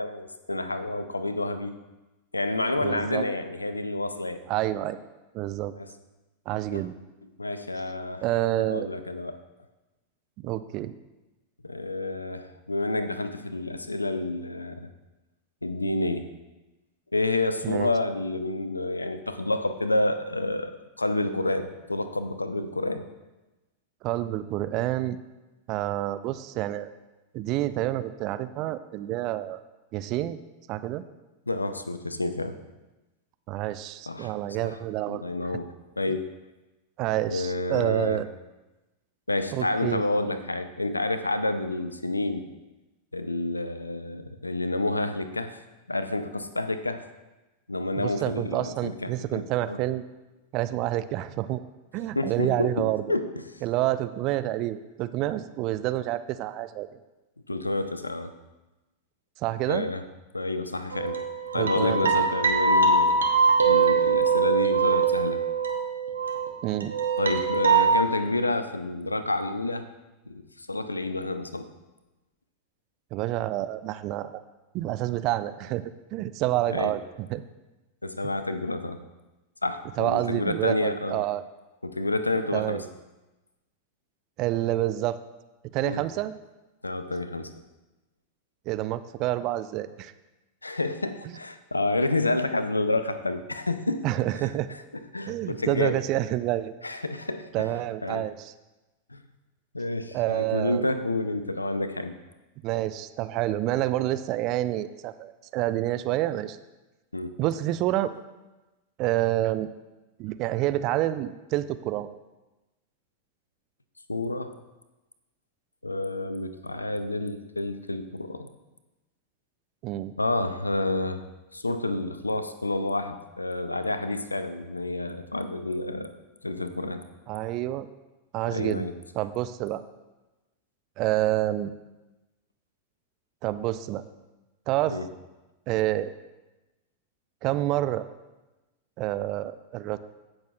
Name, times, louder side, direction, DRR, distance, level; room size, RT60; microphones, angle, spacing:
voice 1, 0.0-1.7 2.3-4.4 5.8-5.9 6.7-6.9 7.4-8.2 8.6-9.4 11.6-14.9 15.6-16.3 17.1-23.0 31.5-32.6 34.1-34.3 34.6-34.8 35.1-36.3 37.3-38.2 39.3-42.5 43.1-45.6 45.9-47.0 47.7-49.8 52.2-53.4 57.5-58.3 59.7-60.0 60.3-61.2 61.5-63.2 63.6-65.4 67.2-69.9 70.3-71.7 76.7-76.9 78.0-79.1 79.6-81.2 81.8-82.8 85.8-86.0 86.8-87.5 90.6-94.1 94.3-94.8 95.1-96.0 96.8-98.3 99.1-99.2 99.7-102.2 107.1-107.4 114.1-114.5 115.8-118.5 120.2-121.3 121.5-126.1 126.4-127.1 128.5-129.0 134.9-135.1, left 2 dB, 80° left, 11 dB, 0.6 m, -29 dB
voice 2, 2.8-3.2 4.5-5.0 5.3-5.7 6.5-6.9 8.2-8.9 10.4-10.9 17.6-17.9 24.0-25.2 25.7-26.9 27.3-29.6 29.9-30.4 30.7-31.0 33.5-35.2 37.0-38.3 39.5-40.0 48.0-50.0 50.5-51.6 51.9-53.0 53.6-56.9 59.4-59.9 61.5-62.0 66.6-66.9 73.1-74.4 74.7-77.4 78.2-78.3 80.0-81.4 82.5-82.8 84.4-85.2 85.7-86.3 88.7-90.1 91.3-91.4 94.0-94.7 95.3-96.7 97.5-98.5 100.1-100.9 102.6-106.6 107.4-108.2 109.0-109.7 110.2-112.1 119.8-120.1 127.3-127.9 128.3-128.9 129.2-129.8 131.0-131.7 133.4-134.0 134.7-135.0 135.7-136.1 137.4-138.1 139.0-140.0, right 15 dB, 40° right, 12 dB, 0.4 m, -28 dB
sound 1, 60.9-66.5 66.8-67.9, right 5 dB, 75° right, 1.0 m, -23 dB
16.5 x 6.4 x 2.4 m, 1.1 s
figure-of-eight pair, 90°, 0 cm